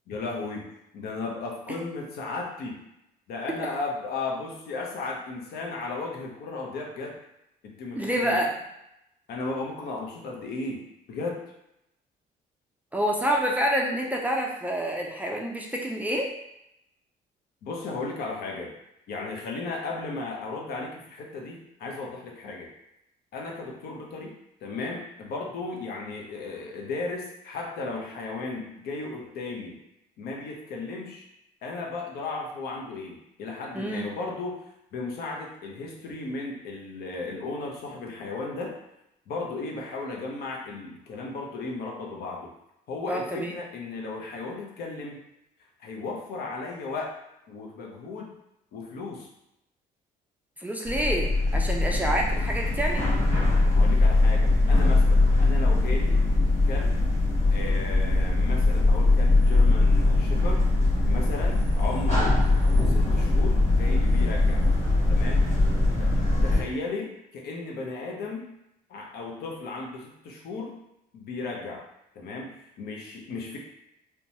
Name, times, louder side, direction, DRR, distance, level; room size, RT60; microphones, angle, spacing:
voice 1, 0.1-0.7 0.9-2.8 3.3-7.2 7.6-8.4 9.3-11.4 17.6-18.7 19.1-22.7 23.3-24.3 24.6-29.8 30.2-31.2 31.6-34.6 34.9-38.7 39.3-42.5 42.9-45.2 45.8-47.1 47.5-48.3 48.7-49.3 53.6-56.2 56.6-57.0 57.5-60.7 61.0-62.4 62.7-64.6 65.1-65.5 66.0-66.1 66.4-68.5 68.9-70.8 71.1-71.8 72.1-73.6, left 3 dB, 70° left, -1 dB, 0.7 m, -35 dB
voice 2, 8.0-8.5 12.9-16.3 33.7-34.1 43.1-43.5 50.6-53.0, equal, 10° right, -1 dB, 0.3 m, -27 dB
sound 1, 50.8-66.6, left 2 dB, 40° left, 1.0 m, -21 dB
2.9 x 2.2 x 2.7 m, 0.84 s
cardioid pair, 110°, 17 cm